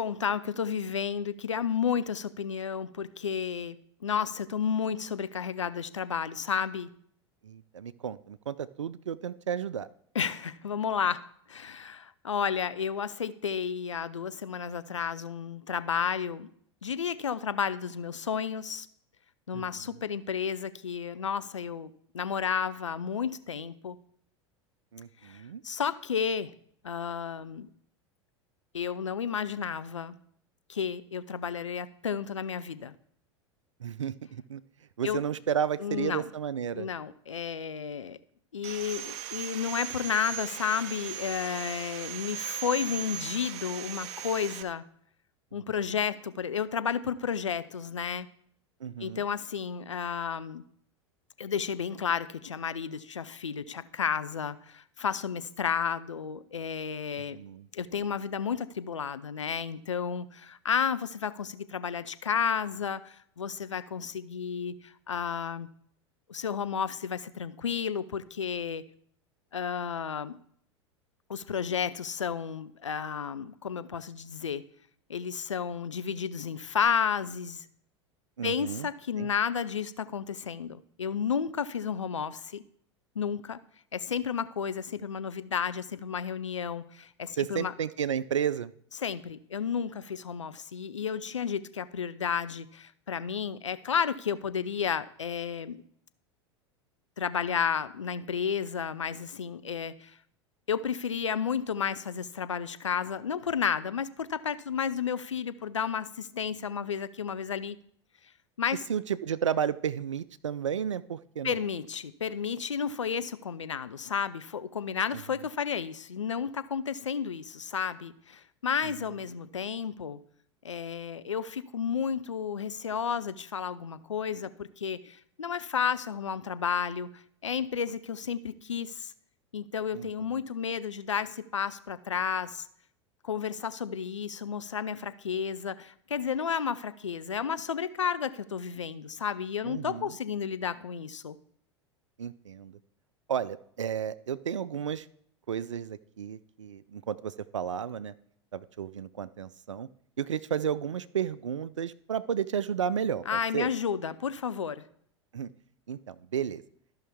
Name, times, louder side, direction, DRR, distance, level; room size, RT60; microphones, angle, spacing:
voice 1, 0.0-3.8 4.0-6.9 10.2-11.2 11.5-16.5 16.8-18.9 19.5-24.0 25.2-26.5 26.8-27.7 28.7-30.2 30.7-32.9 35.0-35.2 35.8-36.2 36.7-38.2 38.5-44.8 45.5-48.3 49.0-50.6 51.4-57.4 57.7-65.7 66.3-68.8 69.5-70.4 71.3-74.6 75.1-77.6 78.4-82.6 83.2-83.6 83.9-87.7 89.0-95.8 97.2-100.2 100.7-107.8 108.6-108.8 111.4-120.2 120.6-129.1 129.5-132.7 133.2-141.4 153.3-154.9, left 7 dB, 85° left, 14 dB, 0.5 m, -32 dB
voice 2, 7.4-9.9 19.5-20.1 24.9-25.6 33.8-34.6 35.0-36.9 45.5-45.6 48.8-49.3 57.2-57.7 78.4-78.9 79.2-79.3 87.4-88.7 108.9-111.6 115.1-115.5 118.8-119.2 129.9-130.4 139.6-140.2 142.2-142.8 143.3-145.1 145.5-148.1 148.5-149.9 150.2-153.7 155.3-155.5 155.9-156.6, right 8 dB, 80° right, 18 dB, 0.4 m, -33 dB
Sawing, 38.6-44.6, right 11 dB, 45° right, 0.6 m, -38 dB
13.5 x 5.6 x 3.5 m, 0.66 s
figure-of-eight pair, 85°, 15 cm